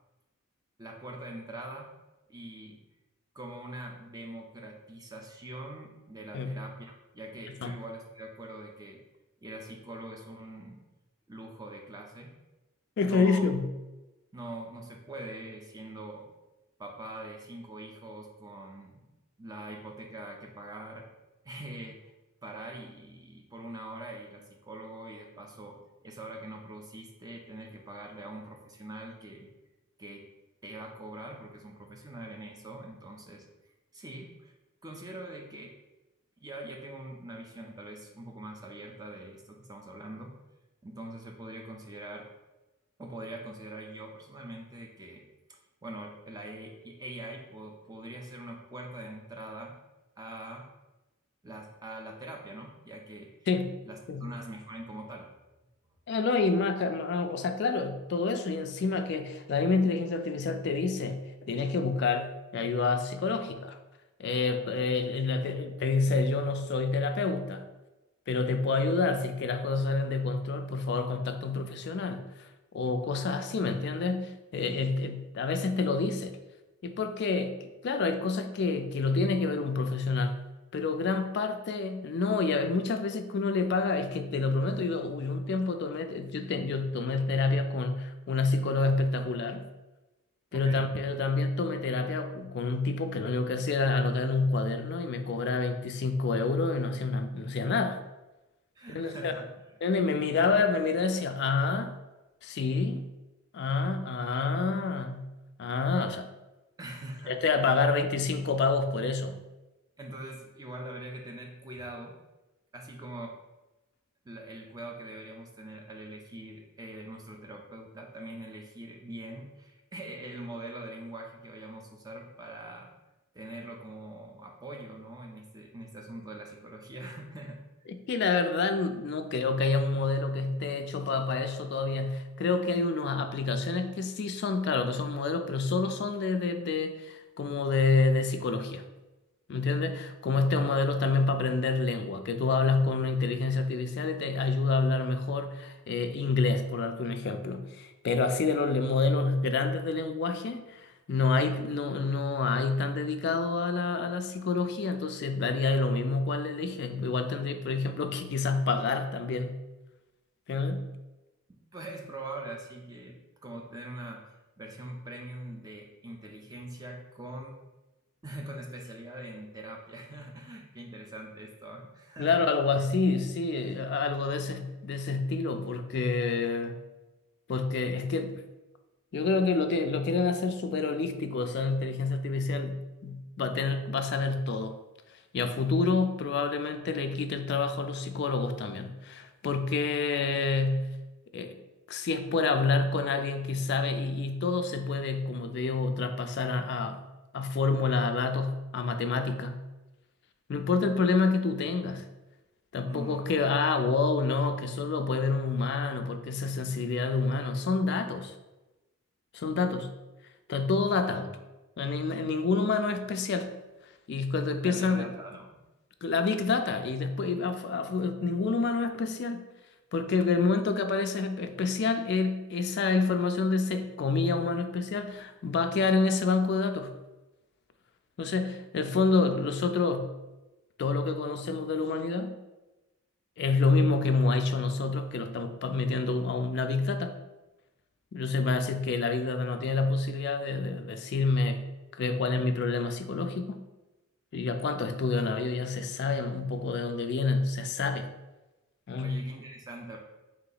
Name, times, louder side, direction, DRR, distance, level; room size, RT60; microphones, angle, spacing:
voice 1, 0.8-1.9 2.3-2.8 3.3-9.0 9.4-10.8 11.3-12.3 13.0-13.5 14.3-16.3 16.8-19.1 19.4-21.1 21.4-22.0 22.4-29.5 30.0-30.2 30.6-33.5 33.9-34.5 34.8-35.7 36.4-40.4 40.8-42.3 43.0-45.2 45.5-49.7 50.2-50.7 51.4-53.3 53.9-55.3 64.7-64.8 90.5-90.9 98.8-99.5 106.8-107.9 110.0-112.2 112.7-113.4 114.2-122.9 123.3-127.6 161.5-163.2 163.4-164.2 164.6-167.6 168.2-172.4 202.8-203.4 214.6-215.6 249.0-250.0, right 1 dB, 20° right, 2 dB, 0.5 m, -43 dB
voice 2, 13.0-13.7 53.5-53.7 54.1-54.3 56.1-63.8 64.2-67.7 68.3-72.5 72.7-76.4 76.8-80.4 80.7-89.7 90.5-98.0 98.9-99.3 99.8-101.9 102.4-103.1 103.5-106.3 107.3-109.4 127.9-138.8 139.5-159.6 160.5-160.9 172.2-176.8 177.5-178.4 179.1-184.7 185.3-190.9 191.3-191.6 191.9-197.0 197.3-199.6 200.5-202.1 202.7-208.3 209.3-210.0 210.5-211.4 211.8-213.6 214.1-215.1 216.0-219.4 219.9-226.9 228.2-230.1 230.8-232.4 233.4-237.1 238.1-241.7 241.9-243.6 244.3-248.1 248.9-249.2, left 4 dB, 50° left, 8 dB, 0.3 m, -28 dB
3.5 x 2.8 x 3.9 m, 1.0 s
head